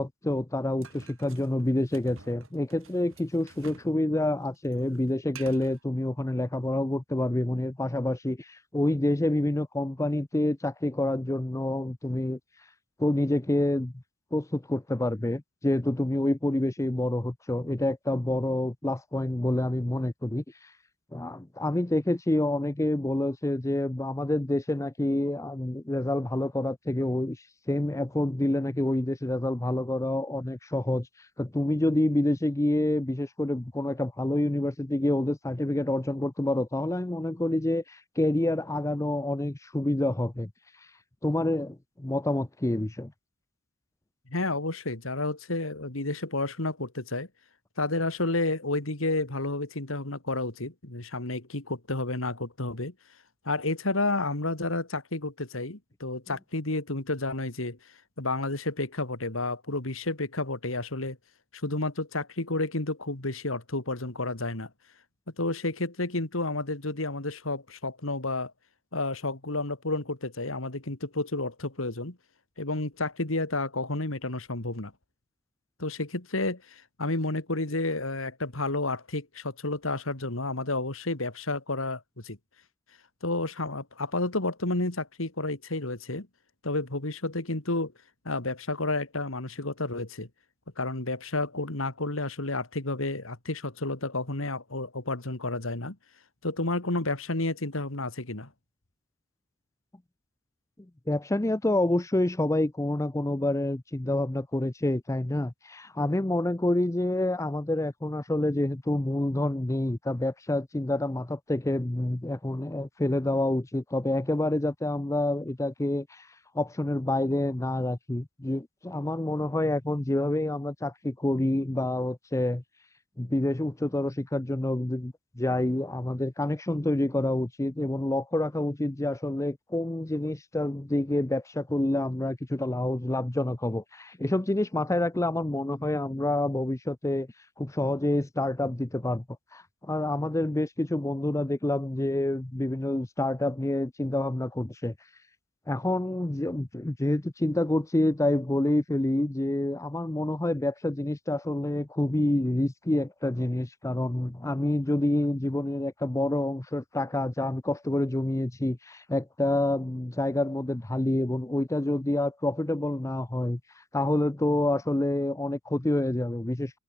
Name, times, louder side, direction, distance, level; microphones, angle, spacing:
voice 1, 0.0-12.4 13.0-13.9 14.3-20.7 21.1-31.1 31.4-40.5 41.2-43.1 101.1-116.3 116.5-122.6 123.2-137.3 137.6-139.2 139.5-144.9 145.7-166.8, left 1 dB, 15° left, 0.6 m, -28 dB
sound 1, 0.8-4.0 4.2-5.8, right 5 dB, 85° right, 4.0 m, -50 dB
voice 2, 44.3-47.3 47.8-52.9 53.4-57.8 58.2-61.2 61.5-64.7 65.4-68.5 68.9-72.2 72.6-74.9 75.8-82.4 83.2-86.3 86.6-87.9 88.2-90.3 90.8-96.0 96.4-98.5, left 2 dB, 85° left, 2.9 m, -31 dB
head